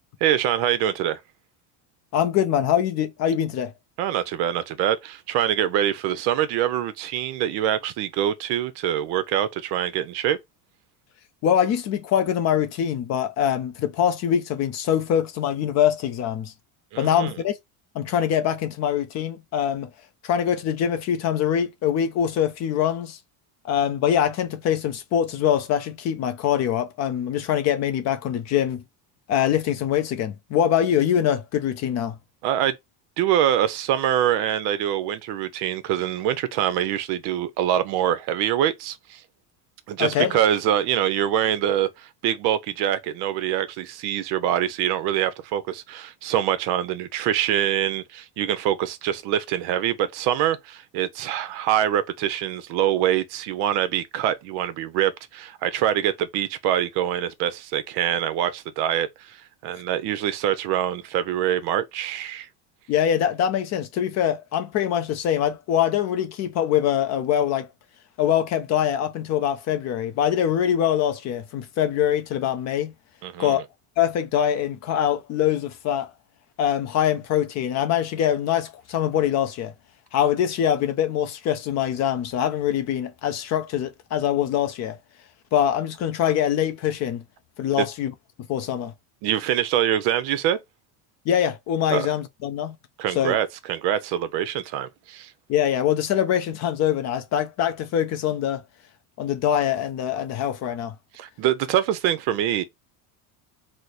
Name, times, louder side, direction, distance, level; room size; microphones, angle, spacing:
voice 1, 0.2-1.2 4.0-10.4 16.9-17.3 32.4-32.7 33.2-39.2 39.9-62.5 73.2-73.6 87.8-87.9 89.2-90.6 91.9-92.1 93.0-95.3 101.1-102.6, right 11 dB, 60° right, 0.7 m, -24 dB
voice 2, 2.1-3.7 11.4-16.5 17.0-17.5 17.9-19.9 20.2-23.2 23.6-28.8 29.3-32.2 40.0-40.4 62.9-67.7 68.2-72.9 73.4-73.6 74.0-76.1 76.6-79.7 80.1-85.0 85.5-87.2 87.6-88.1 88.5-88.9 91.3-92.8 93.2-93.4 95.5-98.6 99.2-100.9, left 9 dB, 40° left, 0.4 m, -23 dB
3.2 x 2.1 x 4.0 m
cardioid pair, 150°, 45 cm